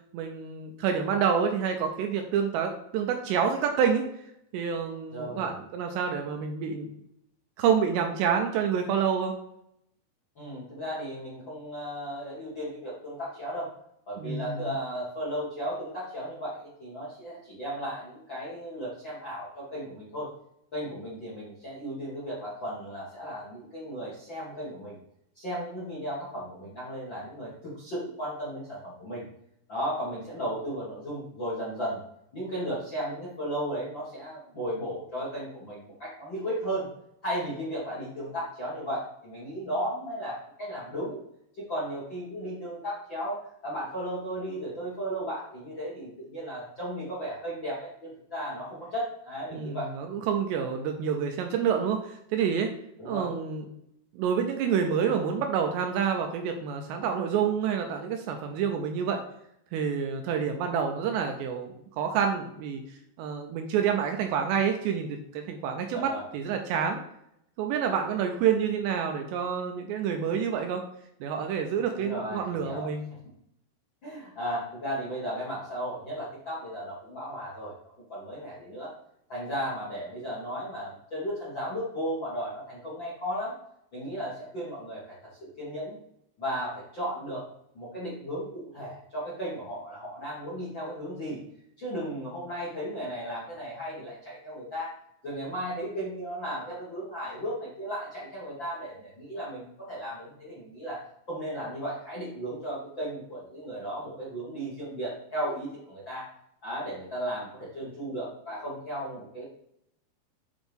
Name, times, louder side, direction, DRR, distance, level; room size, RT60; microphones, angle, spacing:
voice 1, 0.1-4.0 4.5-6.9 7.6-9.3 14.2-14.7 49.5-52.7 53.1-53.6 54.2-59.2 59.7-61.7 62.0-62.8 63.2-67.0 67.6-70.8 71.2-73.0, right 7 dB, 80° right, 4 dB, 2.5 m, -28 dB
voice 2, 5.1-5.5 10.3-13.7 14.1-20.3 20.7-25.0 25.3-29.2 29.7-32.0 32.3-36.9 37.2-41.2 41.7-49.9 53.0-53.3 65.9-66.2 72.0-72.9 74.0-78.9 79.3-83.5 83.9-85.1 85.4-85.9 86.4-87.4 87.7-91.4 91.8-94.9 95.2-101.0 101.3-106.2 106.6-109.4, equal, 60° left, -6 dB, 1.2 m, -35 dB
9.0 x 3.1 x 5.1 m, 0.76 s
omnidirectional pair, 5.6 m